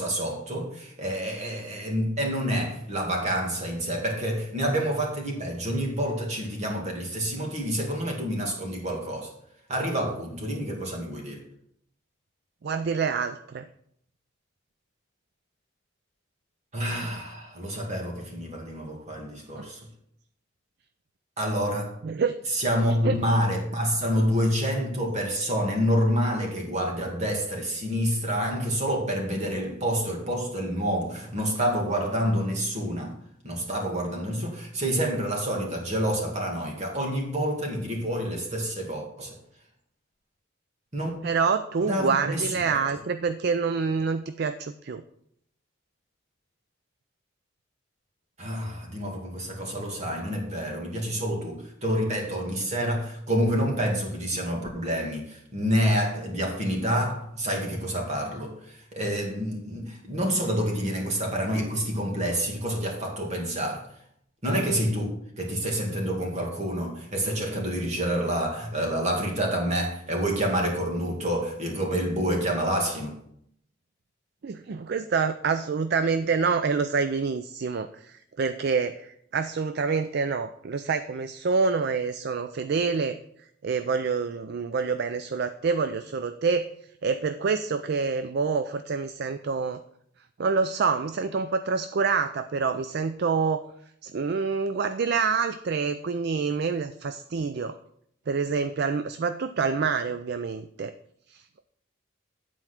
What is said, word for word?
sotto eh, e non è la vacanza in sé, perché ne abbiamo fatte di peggio, ogni volta ci litighiamo per gli stessi motivi. Secondo me tu mi nascondi qualcosa. Arriva al punto, dimmi che cosa mi vuoi dire. Guardi le altre. Ah, lo sapevo che finiva di nuovo qua il discorso. Allora, siamo al mare, passano duecento persone, è normale che guardi a destra e a sinistra anche solo per vedere il posto, il posto è nuovo, non stavo guardando nessuna, non stavo guardando nessuno, sei sempre la solita gelosa paranoica, ogni volta mi tiri fuori le stesse cose. Non Però tu davo guardi le nessuno. altre perché non, non ti piaccio più. Ah, di nuovo con questa cosa, lo sai, non è vero, mi piaci solo tu, te lo ripeto ogni sera, comunque non penso che ci siano problemi né di affinità, sai di che cosa parlo. Eh, non so da dove ti viene questa paranoia e questi complessi, che cosa ti ha fatto pensare. Non è che sei tu che ti stai sentendo con qualcuno e stai cercando di ricevere la, la- la frittata a me e vuoi chiamare cornuto eh, come il bue chiama l'asino. Questo assolutamente no e lo sai benissimo, perché assolutamente no, lo sai come sono e sono fedele e voglio, voglio bene solo a te, voglio solo te e per questo che, boh, forse mi sento, non lo so, mi sento un po' trascurata però, mi sento, mm, guardi le altre, quindi mi dà fastidio, per esempio, al- soprattutto al mare ovviamente.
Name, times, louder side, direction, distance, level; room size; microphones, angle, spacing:
voice 1, 0.0-9.3 9.7-11.4 16.7-19.8 21.4-21.9 22.5-33.1 33.4-39.4 40.9-41.1 41.8-43.0 48.4-63.9 64.4-73.1, equal, 35° right, 2.0 m, -28 dB
voice 2, 12.6-13.7 19.5-19.7 22.0-22.4 23.0-23.2 41.2-45.0 74.4-83.2 83.6-86.7 87.0-89.8 90.4-93.6 94.0-97.7 98.3-100.9 101.3-101.4, right 5 dB, 55° right, 0.4 m, -27 dB
9.8 x 4.5 x 5.8 m
head